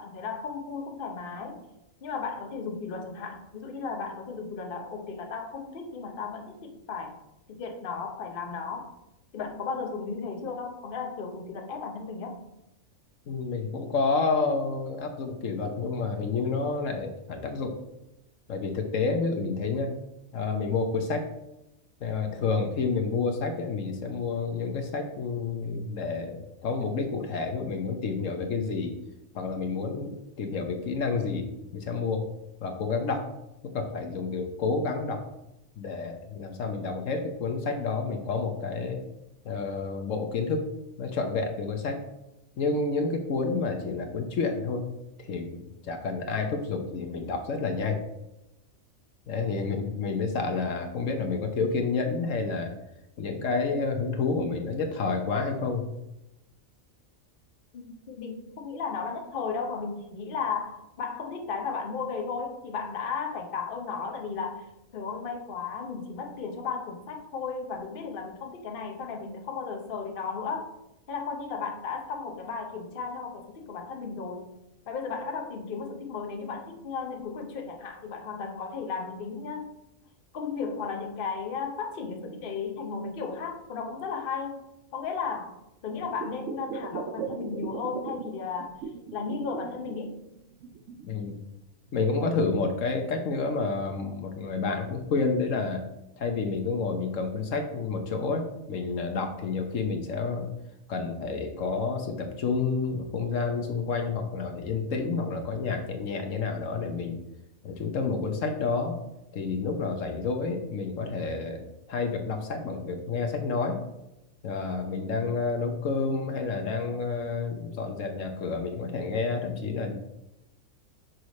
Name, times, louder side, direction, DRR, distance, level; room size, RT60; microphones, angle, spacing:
voice 1, 0.0-1.6 2.0-7.2 7.5-8.9 9.3-12.4 57.7-70.7 71.1-74.6 74.9-79.7 80.3-84.6 84.9-85.5 85.8-88.8 89.1-90.2, left 5 dB, 45° left, 3 dB, 0.9 m, -35 dB
voice 2, 13.3-17.8 18.5-19.9 20.3-21.3 22.0-29.0 29.3-32.3 32.6-33.2 33.6-35.2 35.8-39.0 39.4-40.7 41.0-42.0 42.6-44.8 45.2-48.0 49.3-52.7 53.2-55.9 91.0-91.4 91.9-95.9 96.2-100.5 100.9-107.2 107.6-109.0 109.3-113.8 114.4-119.9, left 4 dB, 70° left, 4 dB, 1.2 m, -29 dB
sound 1, 86.1-88.3 88.6-90.0 90.3-91.3 91.9-92.0, right 5 dB, 70° right, 0.9 m, -38 dB
6.4 x 4.7 x 4.1 m, 0.90 s
omnidirectional pair, 1.4 m